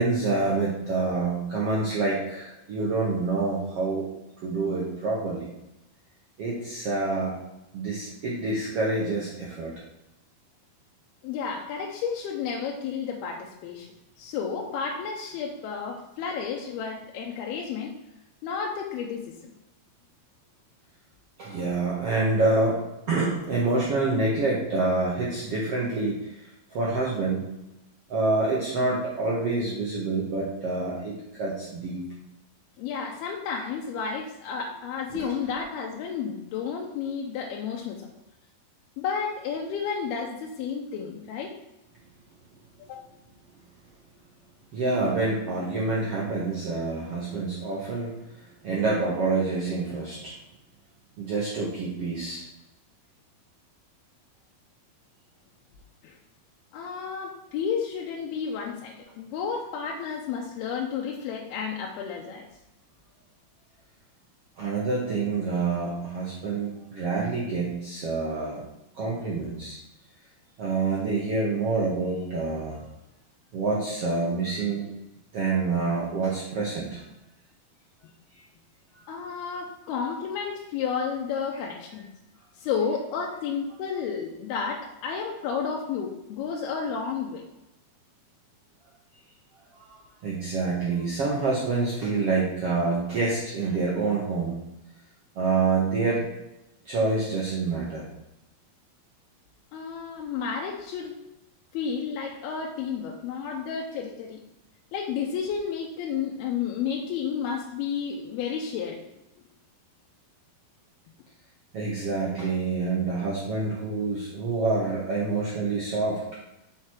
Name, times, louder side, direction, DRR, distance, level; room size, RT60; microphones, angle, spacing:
voice 1, 0.0-4.1 4.4-5.5 6.4-7.4 7.7-9.7 21.4-26.3 26.7-27.5 28.1-32.0 35.1-35.3 44.7-50.3 51.2-52.4 64.6-68.6 68.9-69.8 70.6-72.8 73.5-74.9 75.3-77.0 78.9-79.0 89.8-94.6 95.3-96.3 96.8-98.0 111.7-116.2, right 3 dB, 65° right, -5 dB, 1.5 m, -27 dB
voice 2, 11.2-13.9 14.2-17.9 18.4-19.5 32.8-38.1 39.0-41.5 42.8-43.1 56.0-56.2 56.7-62.5 79.1-82.1 82.6-87.4 99.7-101.2 101.7-104.4 104.9-109.0, left 6 dB, 80° left, 0 dB, 2.6 m, -31 dB
6.5 x 5.0 x 6.1 m, 0.90 s
omnidirectional pair, 4.6 m